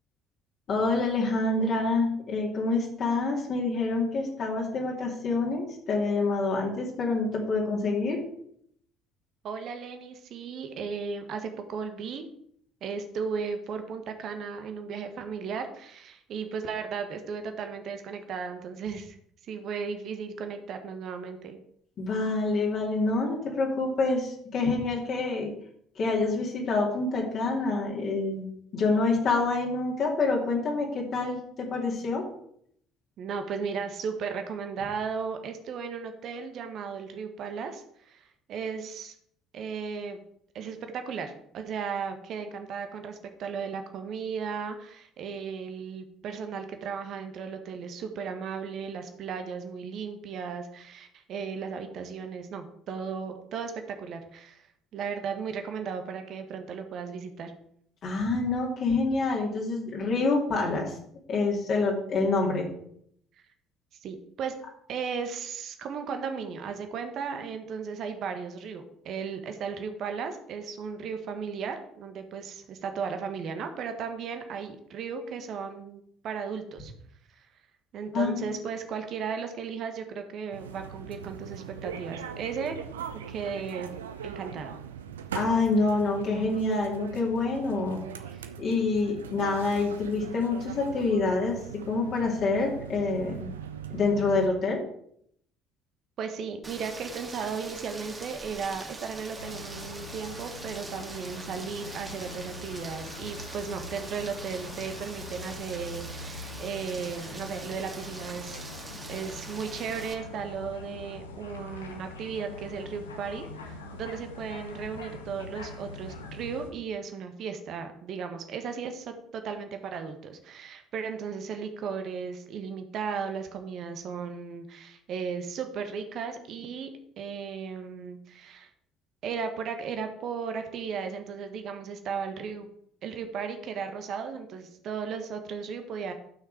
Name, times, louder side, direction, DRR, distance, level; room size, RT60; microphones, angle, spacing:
voice 1, 0.7-8.2 22.0-25.5 26.0-28.4 28.7-32.2 58.0-60.9 61.3-62.7 78.1-78.5 85.3-88.0 88.6-93.6 93.9-94.8, left 3 dB, 50° left, -2 dB, 2.8 m, -27 dB
voice 2, 9.4-12.3 12.8-19.1 19.4-21.6 33.2-39.1 39.5-40.2 40.5-54.7 54.9-57.5 64.0-64.5 64.9-76.9 77.3-77.5 77.9-82.8 83.3-83.9 84.2-84.8 96.2-108.6 109.1-126.9 127.2-128.7 129.2-132.7 133.0-136.1, right 6 dB, 50° right, 6 dB, 1.4 m, -35 dB
sound 1, 80.5-94.5, right 8 dB, 80° right, 0.6 m, -40 dB
Rain, 96.6-110.1, right 2 dB, 20° right, 2.0 m, -43 dB
sound 2, 99.4-116.7, left 3 dB, 80° left, 1.1 m, -43 dB
12.0 x 6.0 x 4.9 m, 0.68 s
figure-of-eight pair, 55°, 0 cm